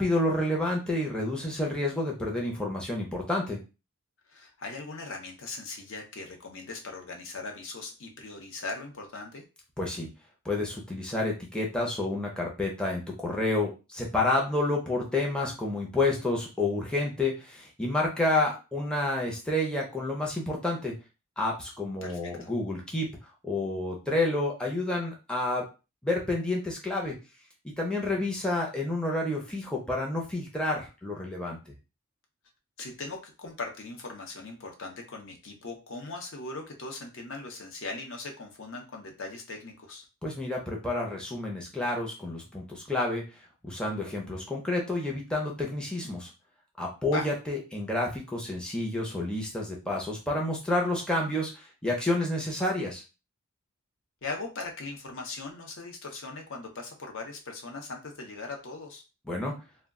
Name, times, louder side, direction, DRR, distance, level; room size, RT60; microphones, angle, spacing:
voice 1, 0.0-3.6 9.8-10.1 10.4-20.9 21.4-23.1 23.4-25.6 26.0-27.2 27.8-31.7 40.2-43.2 43.6-46.3 46.8-53.0 59.3-59.5, left 2 dB, 5° left, -2 dB, 0.5 m, -29 dB
voice 2, 4.3-9.4 22.0-22.5 32.8-40.1 47.1-47.3 54.2-59.0, left 3 dB, 60° left, 2 dB, 0.7 m, -39 dB
2.2 x 2.1 x 3.5 m, 0.30 s
head